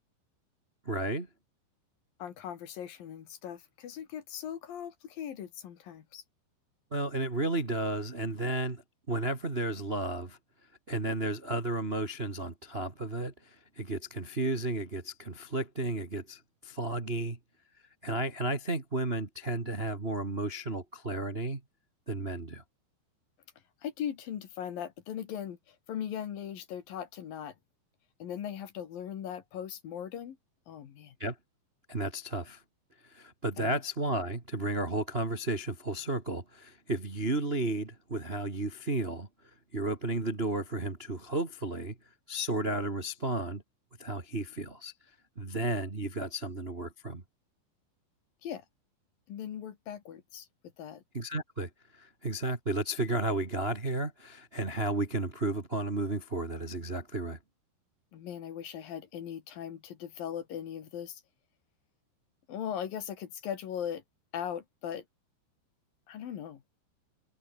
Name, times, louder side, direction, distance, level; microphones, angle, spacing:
voice 1, 0.8-1.3 6.9-8.8 9.1-10.4 10.9-17.4 18.0-21.6 22.1-22.6 31.2-31.3 31.9-32.6 33.0-39.3 39.7-41.9 42.3-43.6 44.0-44.9 45.3-47.2 51.1-57.4, right 2 dB, 85° right, 0.5 m, -33 dB
voice 2, 2.2-6.2 23.8-27.5 28.2-30.4 30.7-31.1 33.6-33.8 48.4-48.6 49.3-50.5 50.8-51.0 58.1-61.2 62.5-64.0 64.3-65.0 66.1-66.6, left 9 dB, 55° left, 3.3 m, -39 dB
omnidirectional pair, 5.4 m